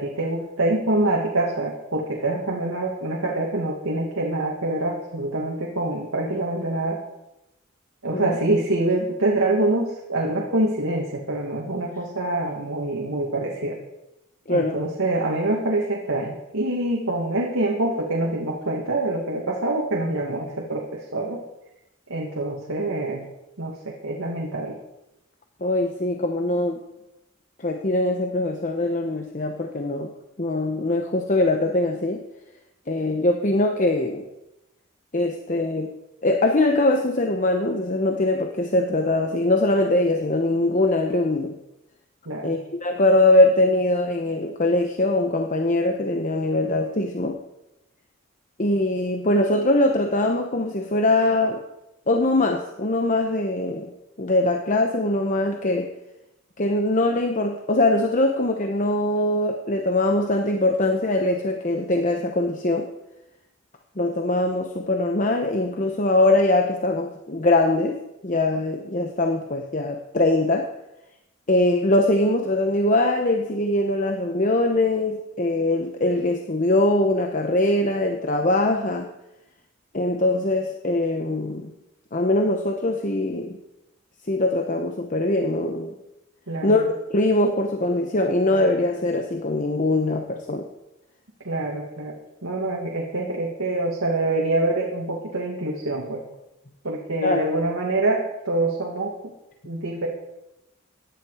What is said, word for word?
y te gusta informática, o sea, porque te vas a cambiar una, una carrera que no tiene que nada que ver absolutamente con prácticamente nada. O sea, sí, sí, tendrá algunos, algunas coincidencias, pero no es una cosa muy, muy parecida. Claro. Entonces, a mí me parecía extraño. Y con el tiempo fue que nos dimos cuenta de lo que le pasaba, que nos llamó ese profesor. Entonces, no sé, es lamentable. Hoy sí, como no retiran a ese profesor de la universidad porque no, no, no es justo que la traten así. Eh, yo opino que este, eh, al fin y al cabo es un ser humano, entonces no tiene por qué ser tratado así, no solamente ella, sino ningún alumno. Claro. Eh, me acuerdo haber tenido en el colegio un compañero que tenía un nivel de autismo y pues nosotros lo tratábamos como si fuera uno más, uno más de, de la clase, uno más que, que no le importa, o sea, nosotros como que no le tomábamos tanta importancia al hecho de que él tenga esa condición, lo tomábamos súper normal, incluso ahora ya que estamos grandes, ya, ya estamos pues ya treinta, Eh, lo seguimos tratando igual, él sigue yendo a las reuniones, eh, él, él estudió una carrera, él trabaja, entonces eh, al menos nosotros sí, sí lo tratamos súper bien, ¿no? Claro. No lo excluimos por su condición y no debería ser así con ninguna persona. Claro, claro. No, no, es que, es que o sea, debería haber un poquito de inclusión, pues, porque claro, de alguna manera todos somos diferentes.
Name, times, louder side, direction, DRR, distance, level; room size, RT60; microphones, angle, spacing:
voice 1, 0.0-7.0 8.0-13.8 14.5-21.4 22.1-23.2 23.6-24.7 42.3-42.6 86.5-86.9 91.4-92.1 92.4-96.2 96.8-99.1 99.7-100.1, right 2 dB, 80° right, -2 dB, 2.2 m, -25 dB
voice 2, 14.5-14.8 25.6-26.8 27.6-30.1 30.4-32.2 32.9-34.2 35.1-35.9 36.2-41.5 42.4-47.4 48.6-51.6 52.1-53.9 54.2-55.9 56.6-62.9 64.0-70.7 71.5-79.1 79.9-81.7 82.1-83.6 84.3-85.9 86.6-90.7 97.2-97.5, left 2 dB, 35° left, 4 dB, 0.9 m, -22 dB
17.0 x 10.5 x 4.9 m, 0.90 s
head